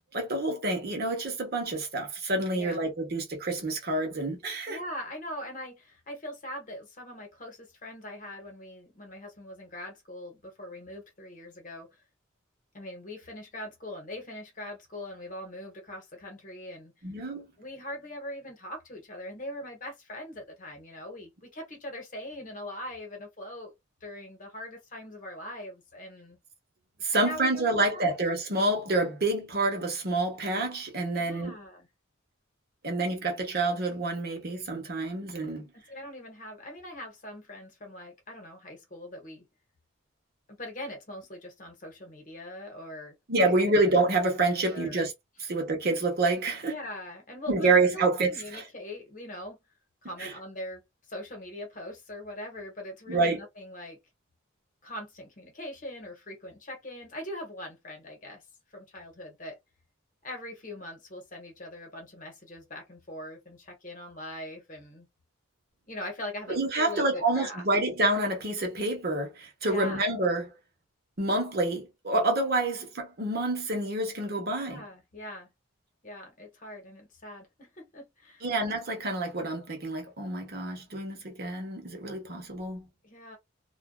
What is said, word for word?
Like, the whole thing, you know, it's just a bunch of stuff. Suddenly, you're, Yeah. like, reduced to Christmas cards and Yeah, I know, and I I feel sad that some of my closest friends I had when we when my husband was in grad school before we moved three years ago, I mean, we finished grad school and they finished grad school and we've all moved across the country and Yep. we hardly ever even talked to each other, and they were my best friends at the time, you know? We we kept each other sane and alive and afloat during the hardest times of our lives, and and Some now we friends don't are like that. anymore. They're a small they're a big part of a small patch, and then Yeah. and then you've got the childhood one maybe sometimes, and And see, I don't even have I mean, I have some friends from, like, I don't know, high school that we but again, it's mostly just on social media or Yeah, where you really don't have a friendship, you or just see what their kids look like Yeah, and we'll in we'll various still outfits. communicate, you know, comment on their social media posts or whatever, but it's really Right. nothing like constant communication or frequent check-ins. I do have one friend, I guess, from childhood that every few months we'll send each other a bunch of messages back and forth and check in on life, and, you know, I feel like I have But a you have to, fairly like, good almost grasp. write it down on a piece of paper to Yeah. remember monthly, or otherwise for months and years can go by. Yeah, yeah, yeah, it's hard and it's sad. Yeah, and that's, like, kinda like what I'm thinking, like, "Oh my gosh, doing this again? Is it really possible?" Yeah.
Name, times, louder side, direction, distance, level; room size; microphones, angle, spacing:
voice 1, 0.1-4.8 17.0-17.5 27.0-31.5 32.8-35.7 43.3-45.1 45.4-46.8 47.5-48.6 50.2-50.3 53.1-53.4 66.5-70.5 71.2-74.8 78.4-82.9, right 2 dB, 50° right, 0.9 m, -28 dB
voice 2, 2.5-2.8 4.6-12.0 12.7-17.1 17.6-23.7 24.0-26.4 27.1-28.1 31.2-31.9 35.7-39.4 40.5-43.8 44.6-45.0 46.7-49.6 50.0-50.8 51.1-54.0 54.8-58.4 58.7-59.6 60.2-65.1 65.9-67.6 69.6-70.1 74.5-75.5 76.0-78.5 83.0-83.4, left 1 dB, 40° left, 0.9 m, -42 dB
2.5 x 2.2 x 2.2 m
head